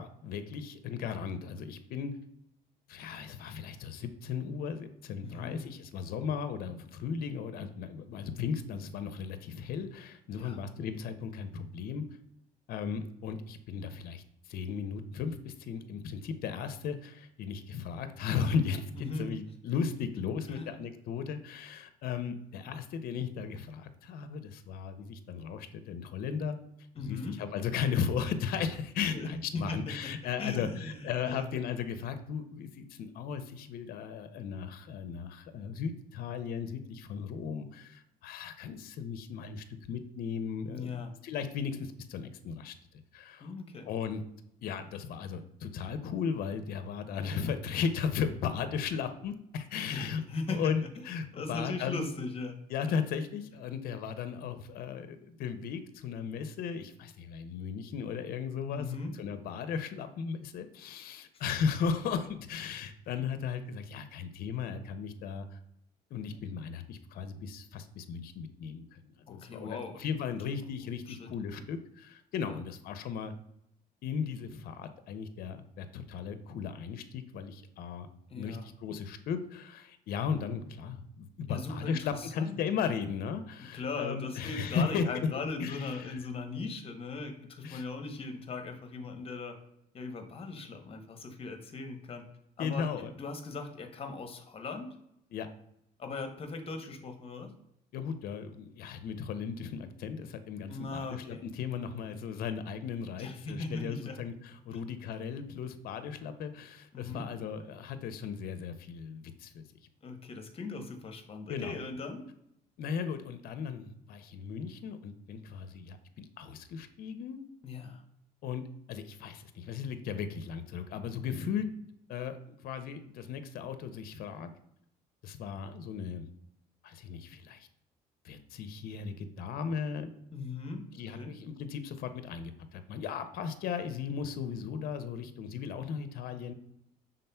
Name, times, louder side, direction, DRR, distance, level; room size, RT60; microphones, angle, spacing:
voice 1, 0.0-2.1 2.9-12.0 12.7-26.6 27.0-42.7 43.1-43.5 43.9-44.2 44.6-50.2 50.5-52.0 52.7-65.6 66.1-69.0 69.3-73.3 74.0-78.1 78.3-85.1 85.6-86.2 87.6-87.8 92.6-93.1 95.3-95.5 97.9-109.6 111.5-111.8 112.8-117.4 118.4-118.6 118.9-121.7 122.1-124.5 125.2-126.2 126.8-127.7 128.2-130.1 130.9-136.5, left 6 dB, 65° left, 10 dB, 0.5 m, -36 dB
voice 2, 5.2-5.6 10.4-10.6 19.0-19.3 20.5-20.7 26.9-27.4 29.0-30.1 30.4-31.4 40.7-41.1 43.4-43.9 49.9-50.7 51.3-52.6 52.9-53.0 58.7-59.1 69.3-70.0 71.1-71.6 72.4-72.6 78.3-78.7 81.5-82.6 83.7-89.6 89.9-92.2 92.6-94.9 96.0-97.5 100.7-101.4 103.1-104.2 104.7-104.8 106.9-107.3 110.0-112.3 117.6-118.0 130.3-131.3, left 3 dB, 35° left, 6 dB, 0.8 m, -39 dB
5.4 x 3.7 x 2.2 m, 0.77 s
cardioid pair, 110°, 17 cm